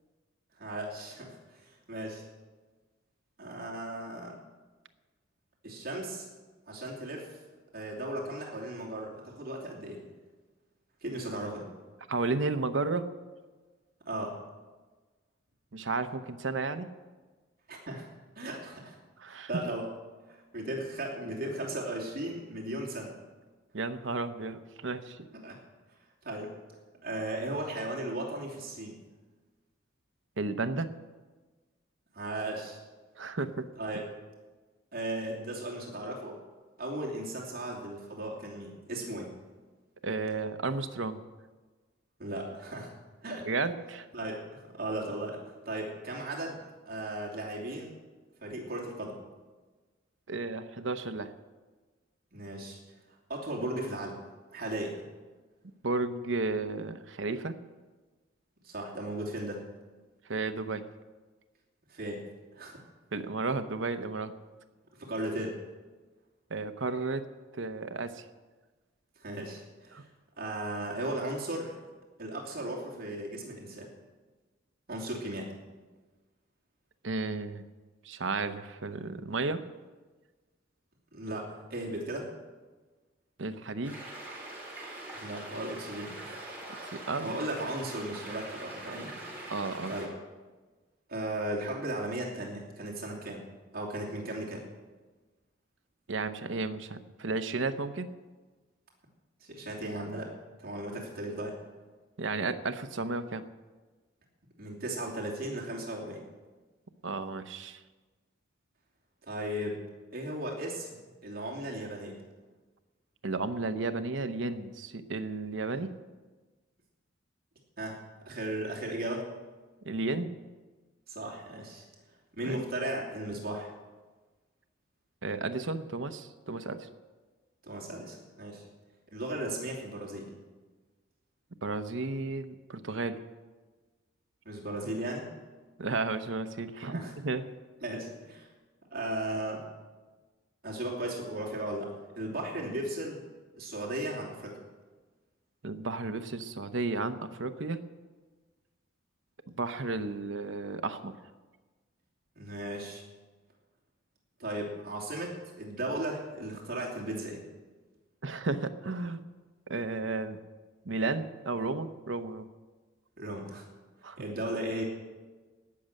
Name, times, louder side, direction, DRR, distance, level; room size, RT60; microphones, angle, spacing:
voice 1, 0.6-2.2 3.4-4.4 5.6-6.3 6.7-7.4 7.7-10.0 11.0-11.7 14.1-14.4 17.7-18.1 18.4-19.0 19.3-19.9 20.3-23.1 25.4-25.6 26.2-26.5 27.0-29.0 32.1-32.8 33.8-34.0 34.9-36.4 36.8-39.3 42.2-42.9 43.2-43.5 44.1-47.9 48.4-49.2 52.3-52.8 53.3-54.2 54.5-55.0 58.6-59.6 61.9-62.2 62.5-62.8 65.0-65.5 69.2-70.1 70.4-71.8 72.2-73.9 74.9-75.5 81.1-82.3 85.2-86.4 87.2-89.1 89.9-90.1 91.1-93.4 93.7-94.7 99.4-100.3 100.6-101.6 104.6-106.2 109.3-109.8 110.1-110.9 111.2-112.2 117.8-118.0 118.3-119.3 121.1-121.8 122.3-123.7 127.6-128.6 129.1-130.3 134.4-135.2 136.9-137.1 137.8-138.5 138.9-139.6 140.6-143.3 143.6-144.6 152.4-153.0 154.4-157.4 163.2-163.7 164.2-164.8, right 1 dB, 50° right, -2 dB, 2.8 m, -36 dB
voice 2, 12.1-13.1 15.7-16.9 19.2-19.5 23.7-25.3 30.4-30.9 33.2-33.7 40.0-41.2 43.5-44.1 50.3-51.3 55.8-57.6 60.3-60.8 63.1-64.3 66.5-67.2 67.5-68.2 69.9-70.0 77.0-77.6 78.0-79.6 83.4-84.0 86.9-87.4 89.5-89.9 96.1-98.1 102.2-103.4 107.0-107.8 113.2-115.9 119.8-120.3 122.4-122.6 125.2-126.9 131.6-133.2 135.8-137.4 145.6-147.8 149.6-151.1 158.2-159.2 159.7-160.4 160.8-162.5 164.0-164.2, right 3 dB, 70° right, 10 dB, 0.9 m, -33 dB
sound 1, 83.8-90.1, right 1 dB, 10° right, 4.2 m, -43 dB
17.5 x 6.6 x 8.8 m, 1.3 s
head